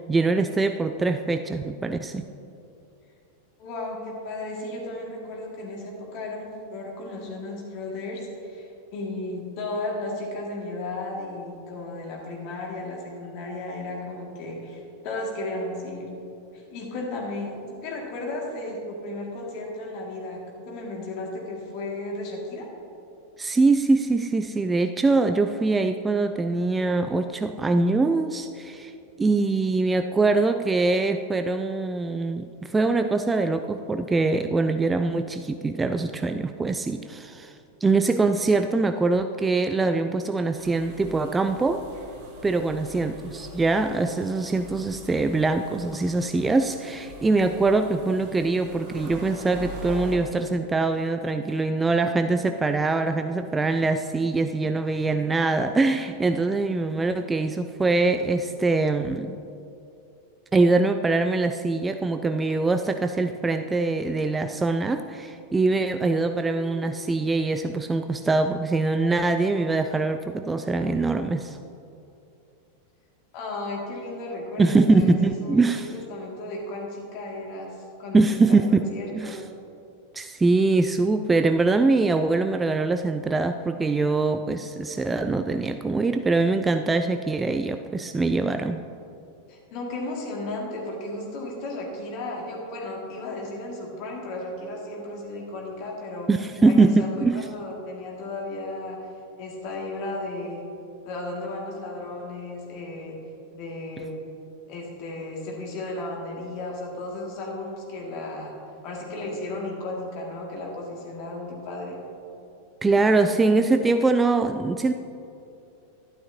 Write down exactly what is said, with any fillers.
llenó el estadio por tres fechas, me parece. Wow, qué padre. Sí, yo también recuerdo que en esa época era un furor con los Jonas Brothers y todas las chicas de mi edad y como de la primaria, la secundaria, era como que todos queríamos ir. Y cuéntame, ¿tú qué recuerdas de tu primer concierto en la vida? Creo que me mencionaste que fue de Shakira. Sí, sí, sí, sí, sí. De hecho, yo fui ahí cuando tenía ocho años y me acuerdo que fueron, fue una cosa de locos porque, bueno, yo era muy chiquitita a los ocho años, pues sí. En ese concierto me acuerdo que la habían puesto con asiento tipo a campo, pero con asientos, ¿ya? Esos asientos este, blancos, así esas sillas. Y me acuerdo que fue un loquerío porque yo pensaba que todo el mundo iba a estar sentado viendo tranquilo y no, la gente se paraba, la gente se paraba en las sillas y yo no veía nada. Entonces mi mamá lo que hizo fue este ayudarme a pararme en la silla, como que me llevó hasta casi al frente de, de la zona y me ayudó a pararme en una silla y ella se puso a un costado porque si no nadie me iba a dejar ver porque todos eran enormes. Ay, qué lindo recuerdo que me haces un justamente de cuán chica eras cuando fuiste al concierto. Sí, súper. En verdad mi abuelo me regaló las entradas porque yo pues a esa edad no tenía cómo ir, pero a mí me encantaba Shakira y ya pues me llevaron. No, qué emocionante, porque justo viste a Shakira, yo, bueno, iba a decir en su prime, pero Shakira siempre ha sido icónica, pero a que se fue cuando tenía todavía esta vibra de, de a dónde van los ladrones, eh, de este servicio de lavandería, o sea, todos esos álbumes que la, ahora sí que la hicieron icónica, ¿no? Que la posicionaron, qué padre. Claro, sí, en ese tiempo no, sí,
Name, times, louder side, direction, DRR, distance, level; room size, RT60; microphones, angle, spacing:
voice 1, 0.0-2.3 23.4-28.9 29.2-37.5 37.8-41.8 42.4-59.4 60.5-71.6 74.6-75.9 78.1-78.8 79.1-79.4 80.1-88.8 96.3-97.5 112.8-114.9, right 3 dB, 10° right, 8 dB, 0.3 m, -23 dB
voice 2, 3.6-16.1 16.5-22.7 73.3-79.4 89.5-96.3 96.7-99.0 99.4-100.6 101.0-103.2 103.5-104.2 104.7-108.5 108.8-112.0 112.8-113.4, left 2 dB, 40° left, -1 dB, 2.1 m, -34 dB
sound 1, 40.6-50.2, equal, 45° right, 1.7 m, -42 dB
12.0 x 11.0 x 2.8 m, 2.7 s
figure-of-eight pair, 90°, 0 cm